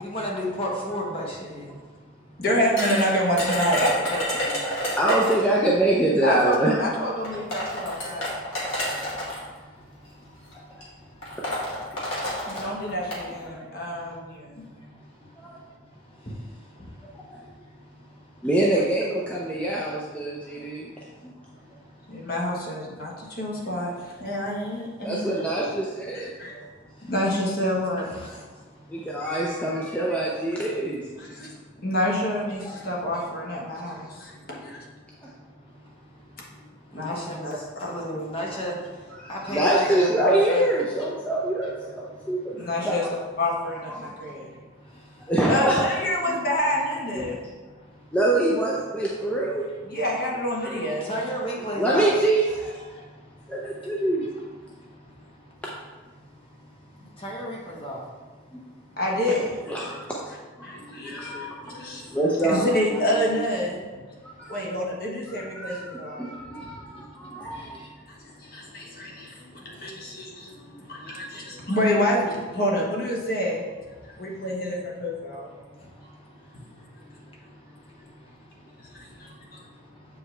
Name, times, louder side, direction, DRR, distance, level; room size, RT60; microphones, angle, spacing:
voice 1, 0.0-1.6 36.9-37.5 37.8-38.7 39.3-40.7 51.1-52.1 57.2-58.0, equal, 25° left, -3 dB, 1.2 m, -31 dB
voice 2, 2.4-4.6 6.2-8.3 12.5-14.6 17.4-17.5 22.1-25.3 26.1-26.6 27.0-28.1 30.1-30.2 31.2-31.5 31.8-34.9 36.4-36.5 36.9-38.0 42.6-43.1 43.4-44.5 45.5-47.4 49.8-51.1 59.0-59.9 60.6-62.2 62.5-64.0 64.5-66.2 68.2-73.6 74.0-75.5 76.0-76.1 76.5-76.6 78.8-79.3, left 1 dB, 45° left, -3 dB, 1.3 m, -28 dB
sound 1, 2.8-5.5 6.6-6.7 7.2-9.4 10.3-10.5 10.8-10.9 11.2-13.2, equal, 75° left, 1.9 m, -29 dB
voice 3, 4.5-6.8 13.5-13.6 15.4-15.6 17.3-17.4 18.4-20.9 21.2-21.3 25.0-26.3 28.9-31.0 35.2-35.3 39.2-42.5 42.8-43.1 43.9-44.2 45.3-45.8 46.3-46.4 47.2-47.3 48.1-49.6 50.6-50.7 51.8-52.8 53.5-54.2 59.7-60.3 60.6-60.7 61.2-61.7 62.1-62.7 64.2-64.6 65.3-67.8, right 1 dB, 5° left, -4 dB, 0.6 m, -25 dB
7.3 x 4.8 x 3.3 m, 1.3 s
head